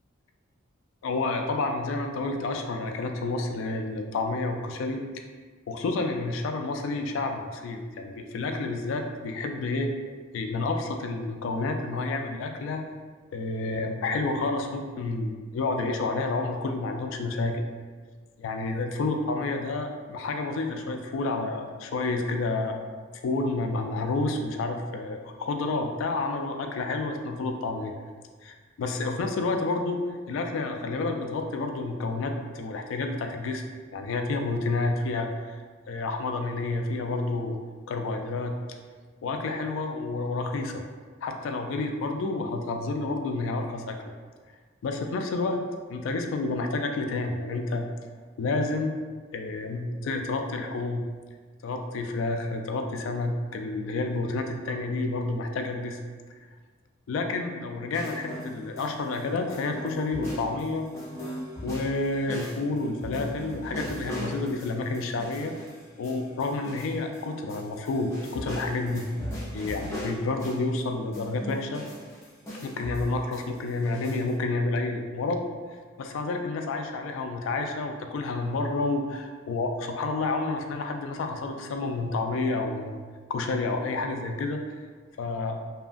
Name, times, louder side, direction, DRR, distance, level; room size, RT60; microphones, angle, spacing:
voice 1, 1.0-5.0 5.7-9.9 10.3-12.8 13.3-17.6 18.4-22.8 23.2-27.9 28.4-30.0 30.3-33.6 33.9-35.6 35.9-37.6 37.9-38.6 39.2-40.8 41.2-44.1 44.8-45.6 45.9-47.9 48.4-48.9 49.3-51.1 51.6-56.0 57.1-60.9 61.6-65.5 66.0-69.1 69.5-71.8 72.6-75.4 76.0-83.0 83.3-84.6 85.2-85.6, left 3 dB, 70° left, 4 dB, 0.3 m, -29 dB
palo alto, 57.9-59.2 59.5-67.2 67.5-70.8 71.1-74.3, equal, 15° left, 0.7 m, -39 dB
2.8 x 2.3 x 2.4 m, 1.5 s
head